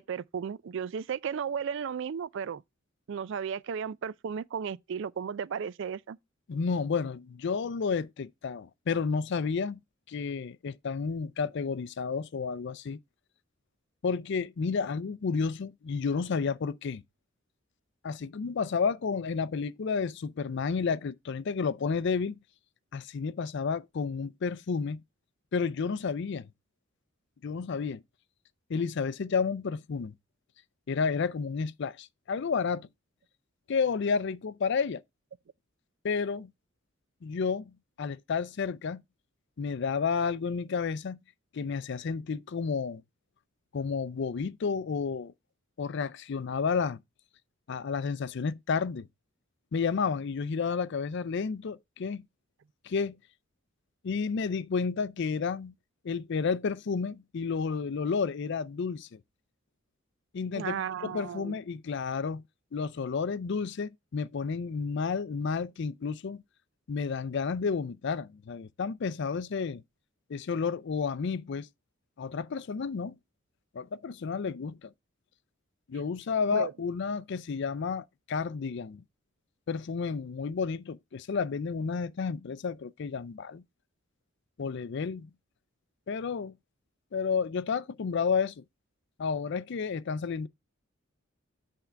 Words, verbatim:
perfumes. Yo sí sé que no huelen lo mismo, pero no sabía que habían perfumes con estilo. ¿Cómo te parece esa? No, bueno, yo lo detectaba, pero no sabía que están categorizados o algo así. Porque, mira, algo curioso, y yo no sabía por qué. Así como pasaba con, en la película de Superman y la kriptonita que lo pone débil, así me pasaba con un perfume, pero yo no sabía, yo no sabía. Elizabeth se llama un perfume, era, era como un splash, algo barato, que olía rico para ella, pero yo, al estar cerca, me daba algo en mi cabeza que me hacía sentir como, como bobito o, o reaccionaba a, la, a, a las sensaciones tarde. Me llamaban y yo giraba la cabeza lento, ¿qué? ¿Qué? Y me di cuenta que era el, era el perfume y lo, el olor era dulce. Intenté ah. otro perfume y claro, los olores dulces me ponen mal, mal, que incluso me dan ganas de vomitar. O sea, es tan pesado ese, ese olor, o a mí, pues, a otras personas no, a otras personas les gusta. Yo usaba una que se llama Cardigan, perfume muy bonito, que se las venden una de estas empresas, creo que Jambal o Level, pero, pero yo estaba acostumbrado a eso. Ahora es que están saliendo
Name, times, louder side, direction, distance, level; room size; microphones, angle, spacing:
voice 1, 0.0-2.6 3.1-6.2 60.5-61.6 76.5-76.7, right 7 dB, 60° right, 0.4 m, -34 dB
voice 2, 6.5-9.8 10.1-13.0 14.0-17.0 18.0-22.3 22.9-25.0 25.5-26.5 27.4-28.0 28.7-30.1 30.9-32.9 33.7-35.0 36.0-36.5 37.2-39.0 39.6-41.2 41.5-43.0 43.7-45.3 45.8-47.0 47.7-49.1 49.7-52.2 52.8-53.2 54.0-55.7 56.0-59.2 60.3-62.4 62.7-66.4 66.9-69.8 70.3-71.7 72.2-73.2 73.7-74.9 75.9-79.0 79.7-83.6 84.6-85.3 86.1-86.5 87.1-88.6 89.2-90.5, left 5 dB, 60° left, 0.4 m, -31 dB
8.0 x 3.6 x 5.6 m
head